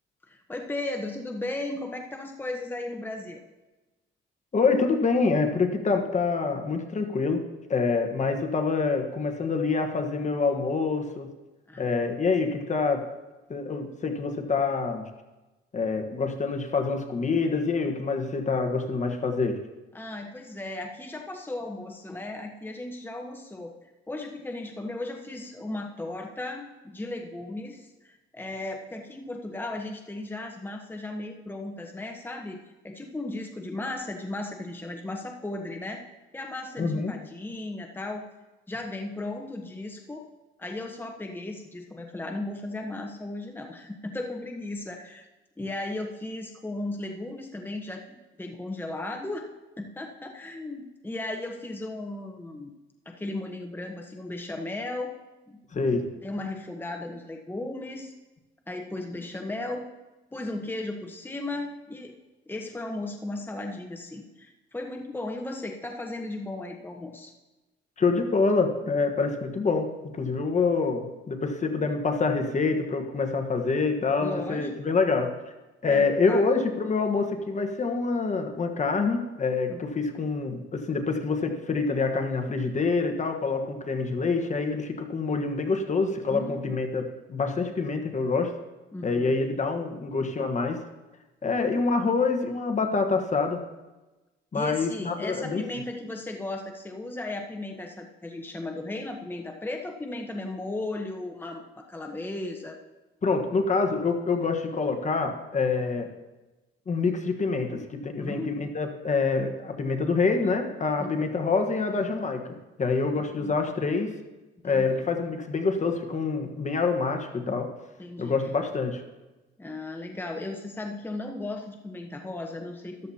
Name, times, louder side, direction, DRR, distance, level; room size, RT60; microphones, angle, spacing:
voice 1, 0.3-3.4 11.7-11.9 19.9-23.7 24.1-36.0 36.3-38.2 38.7-40.3 40.6-45.2 45.6-48.0 48.4-49.5 49.8-52.7 53.0-55.1 55.5-55.6 56.2-58.1 58.7-59.9 60.3-62.2 62.5-67.3 74.2-74.7 75.8-76.5 79.7-79.8 86.3-86.6 88.9-89.4 94.5-102.8 108.2-108.7 111.0-111.3 113.4-113.6 114.6-115.0 118.0-118.3 119.6-123.1, left 2 dB, 10° left, 3 dB, 1.0 m, -36 dB
voice 2, 4.5-11.3 11.8-13.1 13.5-15.1 15.7-19.6 36.8-37.1 55.7-56.1 68.0-75.4 75.8-88.6 89.0-90.8 91.4-93.6 94.5-95.6 103.2-106.1 106.9-114.1 114.6-117.7 118.2-119.0, left 4 dB, 40° left, 5 dB, 1.3 m, -26 dB
13.5 x 12.5 x 2.9 m, 1.1 s
cardioid pair, 90°, 20 cm